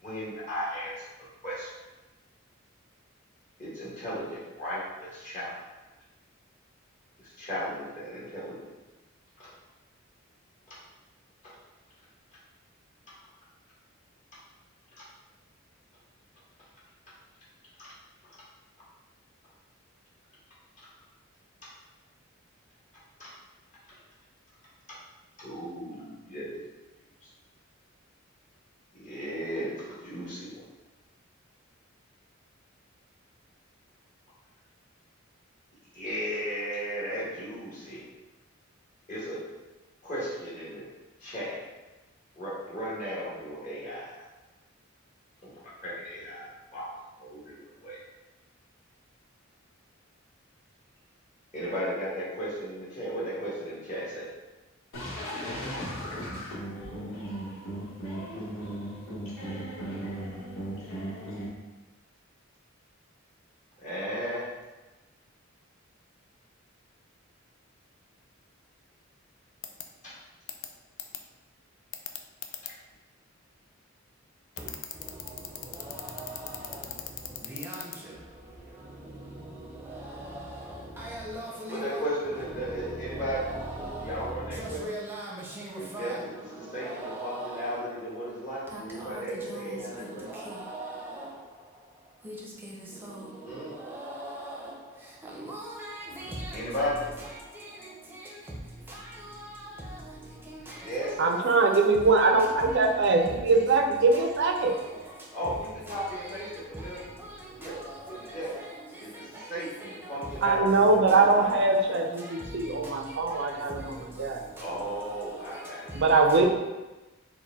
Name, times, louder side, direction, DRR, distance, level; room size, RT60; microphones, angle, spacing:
voice 1, 0.0-1.0 1.4-1.7 3.6-5.6 7.2-8.7 9.4-9.5 10.7-10.8 15.0-15.1 17.8-17.9 23.2-23.3 25.4-26.6 27.2-27.3 28.9-30.6 35.9-38.0 39.1-39.4 40.0-40.9 41.2-41.6 42.3-44.2 45.4-46.9 47.2-48.0 51.5-54.3 63.8-64.5 70.0-70.2 72.6-72.7 81.7-84.9 85.8-90.3 93.4-93.7 96.5-97.0 100.8-101.2 105.3-107.0 107.6-108.6 109.0-111.5 114.6-115.9, equal, 40° left, -8 dB, 1.2 m, -35 dB
sound 1, 54.9-61.5, equal, 90° left, 1.1 m, -36 dB
Mouse variety of clicking, 69.6-69.8 70.5-70.7 71.0-71.2 71.9-72.7 74.6-78.0, left 11 dB, 65° left, 0.4 m, -37 dB
voice 2, 74.6-88.0 88.7-96.9 97.2-101.9 102.3-103.7 104.1-105.4 105.9-111.2 111.6-116.4, right 1 dB, 10° right, -4 dB, 0.7 m, -42 dB
voice 3, 101.2-104.8 110.4-114.4 115.9-116.5, right 3 dB, 55° right, 3 dB, 0.5 m, -22 dB
4.4 x 2.2 x 3.5 m, 1.1 s
head